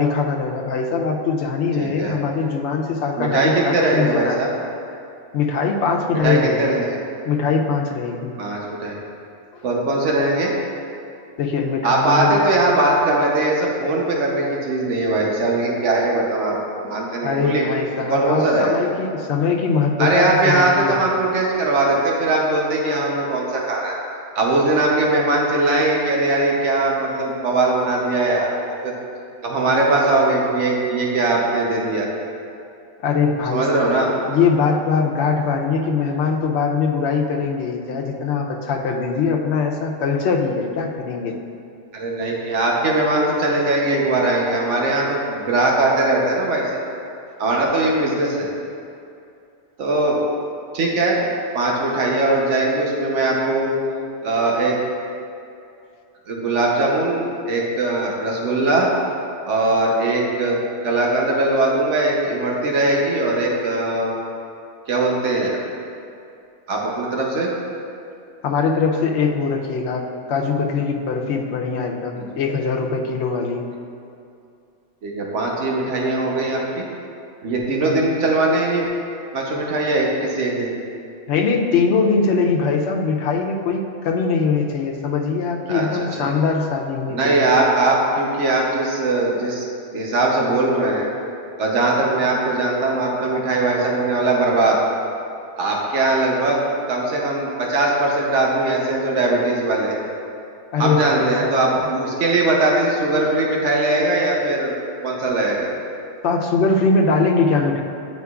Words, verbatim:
भाई खाना रहेगा भाई साहब, आप तो जान ही रहे ठीक हैं है। हमारी जुबान से मिठाई शाकाहारी कितने नाश्ता नहीं रखने वाले जाता। आप? मिठाई पांच मिठाई मिठाई कितने रहेगी। रखें? मिठाई पांच रहेगी। पांच मिठाई। कौन कौन से रहेंगे? देखिए आप मिठाई आते में, तो यहाँ बात कर लेते, ये सब फोन पे करने की चीज नहीं है भाई साहब, लेकिन क्या है बताओ, आप मानते नहीं, अरे बोलिए। भाई कौन साहब, कौन सा समय रहेगा? की समय की अरे महत्वता आप को यहाँ आते तो समझिए। हम आपको टेस्ट करवा देते, फिर आप बोलते कि हाँ हमें कौन सा खाना है। अब उस दिन आपके मेहमान चिल्लाए कह रहे यार ये क्या मतलब बवाल बना दिया है यार, तो फिर अब हमारे पास आओगे ये ये क्या आपने दे दिया। अरे भाई समझ रहे हो ना? साहब, ये बात तो आप गांठ मारिए कि मेहमान तो बाद में बुराई करेंगे ही, चाहे जितना आप अच्छा कर दीजिए, अपना ऐसा कल्चर ही है, क्या करेंगे। अरे नहीं नहीं, आपके मेहमान तो चले जाएंगे, एक बार आएंगे, हमारे यहाँ तो ग्राहक आते रहते हैं ना भाई साहब, हमारा तो ये बिजनेस है। तो ठीक है, पांच मिठाइयाँ और जाएंगी, उसमें मैं आपको अ, एक गुलाब जामुन, एक अ, रसगुल्ला और एक कलाकंद डलवा दूंगा, एक इमरती रहेगी और एक अ, क्या बोलते हैं आप अपनी तरफ से? हमारी तरफ से एक वो रखिएगा, काजू कतली की बर्फी बढ़िया एकदम, एक हजार रुपए किलो वाली। ठीक है, पांच ये मिठाइयाँ हो गई आपकी। ये तीनों दिन चलवाने हैं ये पांचों मिठाइयाँ, एक किसी एक दिन? नहीं नहीं, तीनों दिन चलेगी भाई साहब, मिठाई में कोई कमी नहीं होनी चाहिए, समझिए आपकी एकदम अच्छा ठीक है। शानदार शादी होनी नहीं चाहिए। आप आप क्योंकि आप जिस जिस हिसाब से बोल रहे हैं, और जहां तक मैं आपको जानता हूँ, आपका मिठाई भाई साहब होने वाला बर्बाद। आपके यहाँ लगभग कम से कम पचास परसेंट आदमी ऐसे हैं जो डायबिटीज वाले हैं, अरे हम भाई जानते हैं। तो साहब, आप उसके लिए बता दें, शुगर फ्री मिठाई लाएगा या फिर कौन सा लाएगा? तो आप शुगर फ्री में डालेंगे क्या मिठाई?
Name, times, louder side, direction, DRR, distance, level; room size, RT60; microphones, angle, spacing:
voice 1, 0.0-4.6 5.3-6.8 7.2-8.3 9.6-9.7 11.4-12.4 17.2-21.1 33.0-41.3 68.4-73.7 77.8-78.0 81.3-87.5 100.7-101.9 106.2-107.8, left 4 dB, 75° left, 1 dB, 0.9 m, -21 dB
voice 2, 1.8-2.1 3.2-4.5 6.2-7.0 8.4-8.9 9.6-10.5 11.8-16.6 16.8-17.7 18.1-18.8 20.0-24.0 24.4-28.5 28.8-28.9 29.4-32.1 33.5-34.1 41.9-46.8 47.4-48.5 49.8-50.2 50.7-51.3 51.5-53.8 54.2-54.7 56.3-58.9 59.5-60.6 60.8-64.1 64.9-65.6 66.7-67.5 72.2-72.3 75.0-76.8 77.4-78.9 79.3-80.7 85.7-85.9 86.2-86.3 87.1-89.7 89.9-91.1 91.6-94.8 95.6-96.6 96.9-100.0 100.8-104.7 105.0-105.7, right 2 dB, 85° right, -2 dB, 1.1 m, -20 dB
9.4 x 4.4 x 2.3 m, 2.5 s
omnidirectional pair, 1.2 m